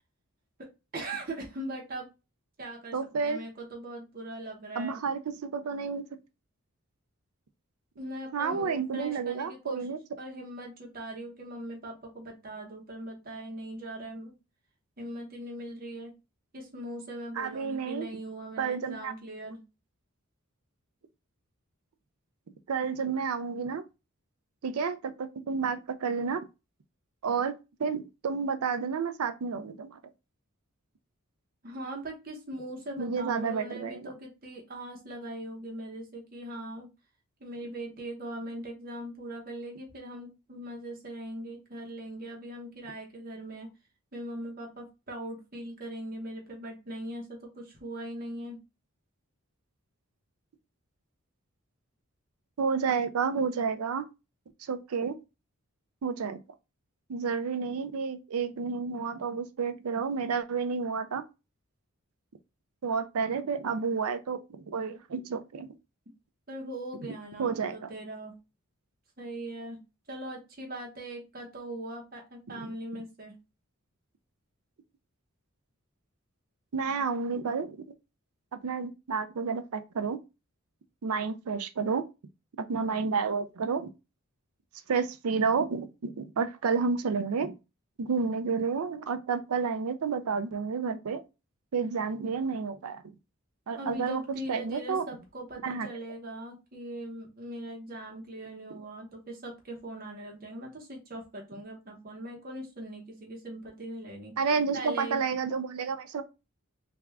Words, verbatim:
But अब क्या कर तो सकते हैं, फिर मेरे को तो बहुत बुरा लग रहा अब है। हर किसी को तो नहीं हो सकता। मैं अपना हाँ वो मूड एक दो दिन फ्रेश करने लगेगा, की कोई नहीं। कोशिश पर हिम्मत जुटा रही हूँ कि मम्मी पापा को बता दूं, पर बताए नहीं जा रहा है। हिम्मत ही नहीं मिल रही है। किस मुंह से मैं अभी बोलूंगी कि नहीं, नहीं हुआ मेरा कल जब मैं एग्जाम क्लियर। कल जब मैं आऊंगी ना, ठीक है, तब तक तो तुम बैग पैक कर लेना, और फिर तुम बता देना, मैं साथ में रहूंगी तुम्हारे। हाँ, पर किस मुंह से ये बताऊं, ज्यादा उन्होंने बेटर भी तो रहेगा। कितनी आस लगाई होगी मेरे से कि हाँ, कि मेरी बेटी गवर्नमेंट एग्जाम पूरा कर लेगी, फिर हम मजे से रहेंगे, घर लेंगे। अभी हम किराए के घर में हैं, मेरे मम्मी पापा प्राउड फील करेंगे मेरे पे, बट नहीं, ऐसा तो कुछ हुआ ही नहीं है। हो जाएगा, हो जाएगा, इट्स ओके, हो जाएगा। जरूरी नहीं कि एक नहीं हुआ तो अब उस पे अटके रहो, मेरा भी नहीं हुआ था बहुत पहले, फिर अब हुआ है तो कोई, इट्स ओके, पर हो गया ना हो अब तो जाएगा। तेरा। सही है। चलो अच्छी बात है, एक का तो हुआ फैमिली में से। मैं आऊंगी कल, अपना बैग वगैरह पैक करो, माइंड फ्रेश करो, अपना माइंड डाइवर्ट करो, स्ट्रेस फ्री रहो, और कल हम चलेंगे घूमने के लिए, और तब कल आएंगे तो बता दूंगी घर पे कि एग्जाम क्लियर नहीं हो पाया, और अभी अगर वो जब कुछ धीरे कहेंगे धीरे तो सबको पता मैं हैंडल करूँ। चलेगा कि मेरा एग्जाम क्लियर नहीं हुआ, तो फिर सबके फोन आने लग जाएंगे। मैं तो स्विच ऑफ कर दूंगी अपना फोन, मेरे को नहीं सुननी, किसी की सिंपत्ति नहीं लेनी अरे जिसको पहले पता ही। लगेगा जो बोलेगा मेरे से,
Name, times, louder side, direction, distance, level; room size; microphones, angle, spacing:
voice 1, 0.6-2.1 2.6-3.0 3.2-5.0 8.0-14.3 15.0-16.2 16.5-19.6 31.6-36.9 37.4-43.7 44.1-48.6 66.5-68.4 69.2-69.8 70.1-73.4 93.7-104.3 104.7-105.2, right 1 dB, 40° right, 0.9 m, -40 dB
voice 2, 2.9-3.4 4.8-6.2 8.3-10.0 17.4-18.1 18.6-19.1 22.7-23.9 24.6-26.5 27.2-30.0 33.0-34.1 52.6-54.1 54.6-55.2 56.0-56.4 57.1-61.3 62.8-65.8 67.4-67.8 72.5-72.7 76.7-77.8 78.6-80.2 81.0-82.1 82.6-83.9 84.9-87.6 88.0-91.2 91.7-93.0 93.7-94.2 94.5-95.0 95.6-95.9 98.7-98.8 104.4-106.2, right 5 dB, 90° right, 0.5 m, -30 dB
3.4 x 2.4 x 3.2 m
head